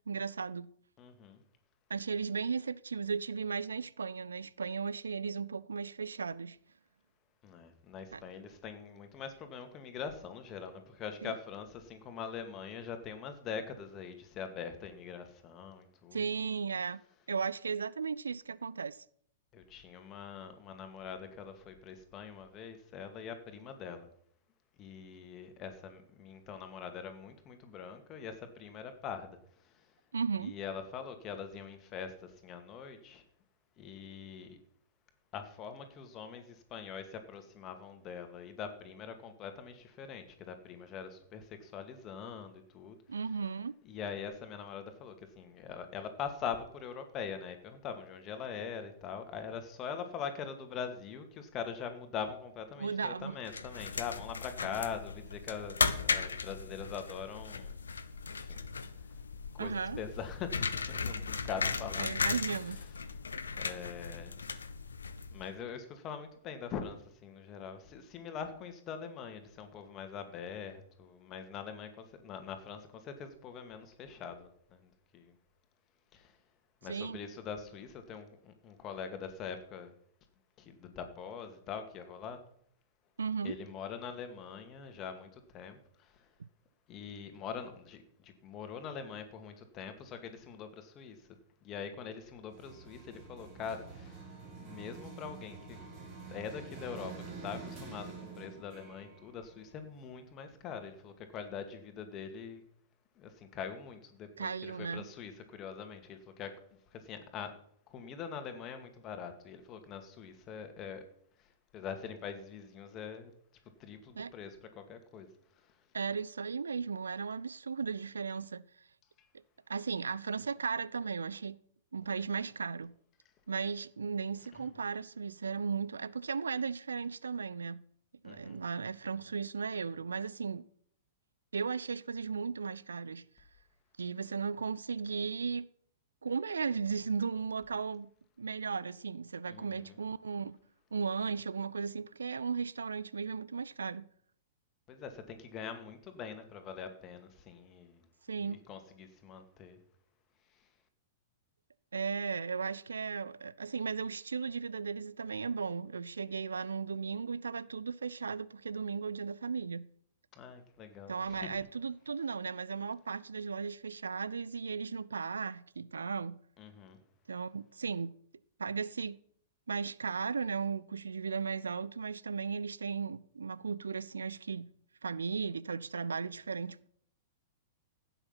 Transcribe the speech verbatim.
Engraçado. Uhum. Achei eles bem receptivos. Eu tive mais na Espanha. Na Espanha eu achei eles um pouco mais fechados. É, na Espanha eles têm muito mais problema com imigração no geral, né? Porque eu acho que a França, assim como a Alemanha, já tem umas décadas aí de ser aberta à imigração e tudo. Sim, é. Eu acho que é exatamente isso que acontece. Eu tinha uma, uma namorada que ela foi pra Espanha uma vez, ela e a prima dela. E essa minha então namorada era muito, muito branca e essa prima era parda. E Uhum. ela falou que elas iam em festa assim à noite e a forma que os homens espanhóis se aproximavam dela e da prima era completamente diferente, que da prima já era super sexualizando e tudo. Uhum. E aí essa minha namorada falou que assim, ela, ela passava por europeia, né? E perguntavam de onde ela era e tal. Aí era só ela falar que era do Brasil que os caras já mudavam completamente de Mudavam. tratamento também. De, ah, vão lá pra casa, ouvi dizer que as, as brasileiras adoram, enfim, coisas Aham. pesadas, não, não cabe falar. Eu imagino. É, mas eu, eu escuto falar muito bem da França, assim, no geral. Si- similar com isso da Alemanha, de ser um povo mais aberto. Mas na Alemanha, com cer- na, na França, com certeza o povo é menos fechado, né, do que... Mas sobre Sim. isso da Suíça, eu tenho um, um- um colega dessa época que, da pós e tal, que ia rolar. Ele Uhum. mora na Alemanha já há muito tempo. E mora, no- de- de- morou na Alemanha por muito tempo, só que ele se mudou pra Suíça. E aí, quando ele se mudou pra Suíça, ele falou, cara, mesmo pra alguém que é daqui da Europa, que tá acostumado com o preço da Alemanha e tudo, a Suíça é muito mais cara. Ele falou que a qualidade de vida dele, assim, caiu muito depois que ele Caiu, foi pra né? Suíça, curiosamente. Ele falou que, a, porque, assim, a comida na Alemanha é muito barato. E ele falou que na Suíça, é, é- apesar de serem países vizinhos, é tipo triplo do É, preço pra qualquer coisa. era isso aí mesmo. Era um absurdo a diferença. Assim, a França é cara também. Eu achei um país mais caro. Mas nem se compara à Suíça. Era muito. É porque a moeda é diferente também, né? É, Uhum. lá é franco suíço, não é euro. Mas assim, eu achei as coisas muito mais caras. De você não conseguir comer de, num local melhor, assim. Você vai comer Uhum. tipo um, um lanche, alguma coisa assim, porque é um restaurante mesmo, é muito mais caro. Pois é, você tem que ganhar muito bem, né, pra valer a pena, assim, e, e Sim. conseguir se manter. É, eu acho que é é, assim, mas é o estilo de vida deles também é bom. Eu cheguei lá num domingo e tava tudo fechado porque domingo é o dia da família. Ai, que legal. Então, a, ma- é tudo, tudo não, né? Mas a maior parte das lojas fechadas e eles no parque e tal. Uhum. Então, sim, paga-se mais caro, né? Um custo de vida mais alto, mas também eles têm uma cultura, assim, acho que família e tal, de trabalho diferente.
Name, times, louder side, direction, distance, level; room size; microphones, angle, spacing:
voice 1, 0.1-0.7 1.9-6.6 8.1-8.2 11.2-11.3 16.1-17.0 17.3-19.0 30.1-30.6 43.1-43.8 52.8-53.4 59.6-60.0 62.0-62.8 76.9-77.2 83.2-83.6 86.4-86.5 104.4-105.1 114.2-114.3 115.9-118.6 119.7-121.6 121.9-122.9 123.5-127.8 128.2-130.7 131.5-133.2 134.0-135.7 136.2-138.1 138.4-140.6 140.9-144.1 148.3-148.6 151.9-159.9 161.1-166.4 167.3-168.2 168.6-169.2 169.7-174.7 175.0-176.9, right 5 dB, 70° right, 0.4 m, -36 dB
voice 2, 1.0-1.4 7.4-16.2 19.5-24.1 24.8-29.9 30.4-33.2 33.8-34.6 35.3-43.0 43.8-57.8 58.4-58.6 59.5-62.3 63.6-64.3 65.3-75.3 76.1-76.4 76.8-79.9 80.6-82.4 83.4-86.3 86.9-91.3 91.6-94.2 94.6-95.8 96.3-102.6 103.2-106.6 106.9-107.5 107.9-111.0 111.4-111.5 111.7-113.3 113.8-115.3 115.6-115.7 119.2-119.3 124.5-124.7 128.2-128.6 139.5-140.0 144.9-148.0 148.4-149.8 160.3-161.7 166.6-167.0, left 6 dB, 30° left, 2.2 m, -43 dB
sound 1, 53.5-65.5, left 5 dB, 70° left, 1.1 m, -36 dB
sound 2, 92.5-100.5, right 4 dB, 35° right, 6.2 m, -48 dB
15.5 x 9.1 x 5.8 m
figure-of-eight pair, 105°, 0 cm